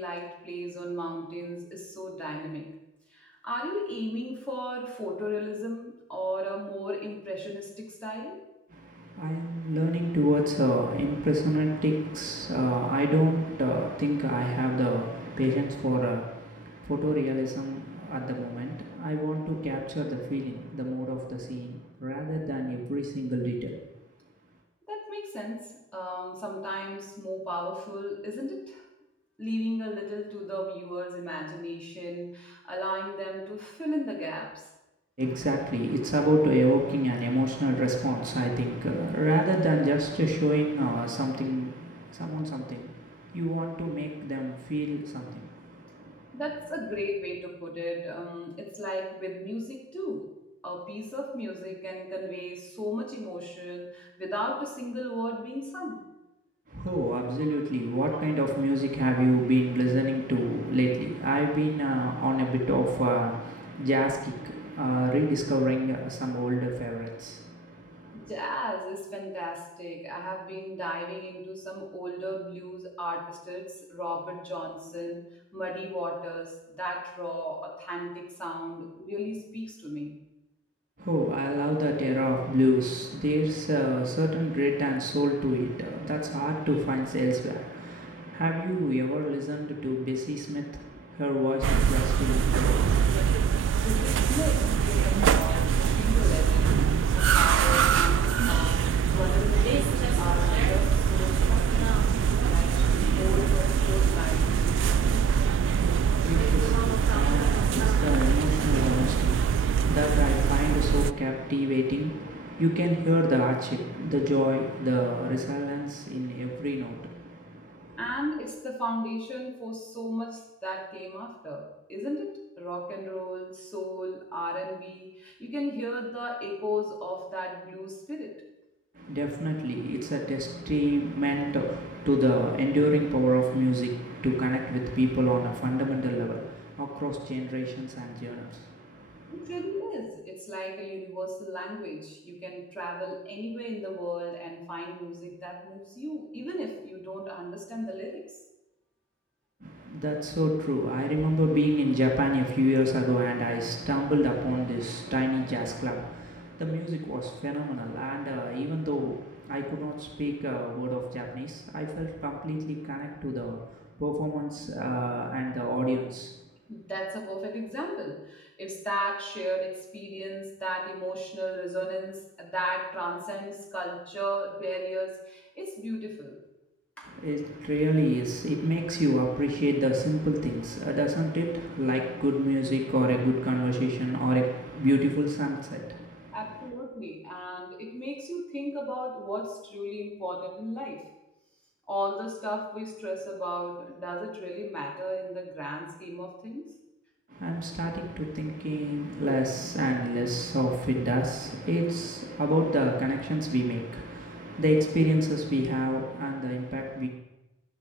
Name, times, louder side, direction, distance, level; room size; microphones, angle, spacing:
voice 1, 0.0-2.7 3.1-8.4 24.9-28.9 29.4-34.6 46.3-50.3 50.6-56.0 68.2-73.6 73.9-75.2 75.5-80.2 93.8-96.8 97.1-105.3 118.0-128.4 139.3-148.2 166.7-176.4 177.0-177.2 186.3-191.0 191.9-196.7, equal, 5° left, 2.4 m, -35 dB
voice 2, 8.7-23.8 35.2-46.4 56.7-68.3 81.0-93.8 105.9-118.0 128.9-139.5 149.6-166.4 177.0-186.4 197.3-207.1, equal, 45° right, 1.6 m, -28 dB
sound 1, 91.6-111.1, right 7 dB, 85° right, 0.3 m, -23 dB
12.5 x 10.5 x 4.7 m
head